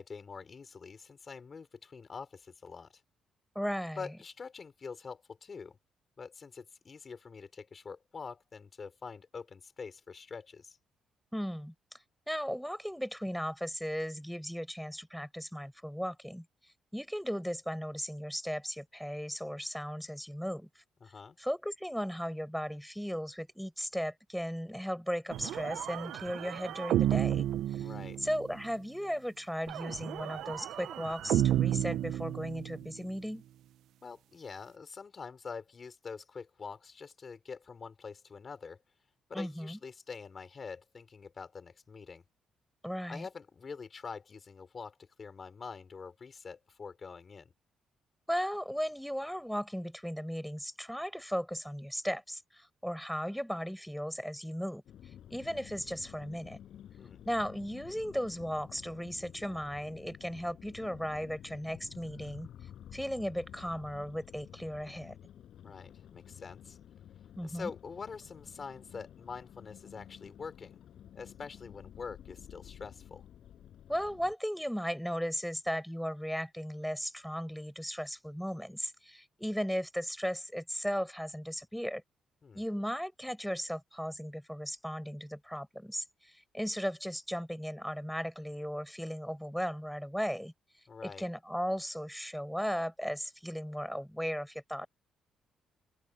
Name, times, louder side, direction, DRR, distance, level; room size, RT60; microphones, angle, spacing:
voice 1, 0.0-3.0 4.0-5.8 6.2-10.8 21.0-21.4 27.8-28.2 34.0-38.8 39.3-42.2 43.1-47.5 57.0-57.2 65.6-66.8 67.4-70.8 71.1-73.2 82.4-82.6 90.9-91.3, left 5 dB, 40° left, 4.7 m, -45 dB
voice 2, 3.5-4.1 11.3-11.7 12.3-16.5 16.9-20.7 21.4-27.9 28.2-33.4 39.3-39.8 42.8-43.3 48.3-54.8 55.3-56.6 57.2-62.5 62.9-65.2 67.4-67.7 73.9-82.0 82.5-90.5 91.0-94.9, equal, ahead, 5.8 m, -36 dB
sound 1, 25.3-28.6 29.7-32.9, right 12 dB, 80° right, 0.6 m, -32 dB
sound 2, 54.8-74.3, left 10 dB, 70° left, 5.4 m, -52 dB
open air
cardioid pair, 90°, 0 cm